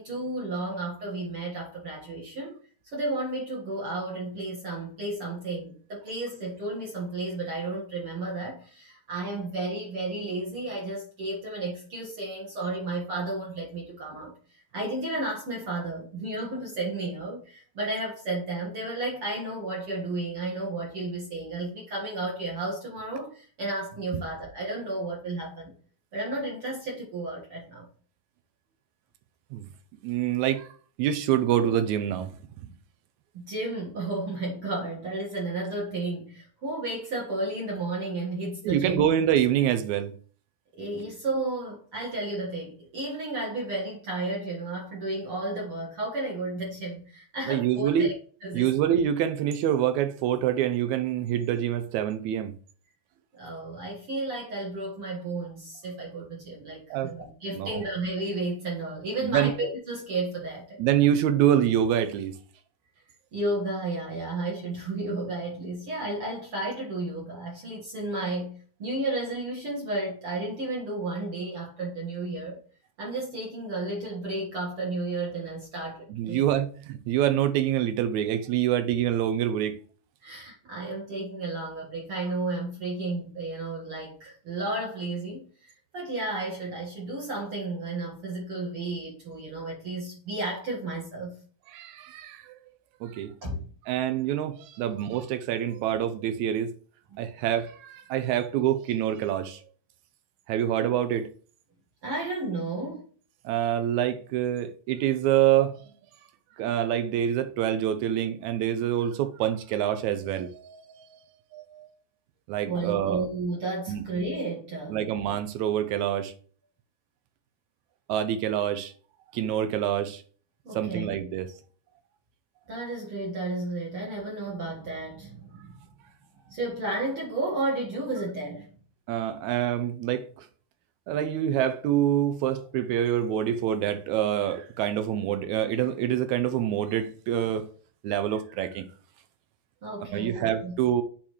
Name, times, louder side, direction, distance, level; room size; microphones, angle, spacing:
voice 1, 0.0-2.5 2.8-14.3 14.7-25.7 26.1-27.9 33.3-39.0 40.8-48.2 48.4-48.7 53.3-60.8 63.3-72.6 73.0-76.4 80.2-91.4 93.4-93.7 97.1-97.3 102.0-103.0 112.7-115.0 120.6-121.2 122.7-125.8 126.5-128.7 139.8-140.8, right 2 dB, 50° right, 2.1 m, -33 dB
voice 2, 30.0-30.7 31.0-32.3 38.6-40.1 47.5-48.1 48.5-52.5 56.9-57.1 57.5-57.8 59.2-59.5 60.8-62.3 76.1-79.8 91.7-92.5 93.0-93.3 93.9-96.7 97.2-99.6 100.5-101.3 103.4-106.0 106.6-111.2 111.5-111.9 112.5-113.2 113.9-114.0 114.9-116.3 118.1-118.9 119.3-120.2 120.7-121.5 129.1-130.5 131.1-137.7 138.0-138.8 140.1-141.0, right 10 dB, 80° right, 1.7 m, -26 dB
8.5 x 3.8 x 3.1 m
omnidirectional pair, 3.9 m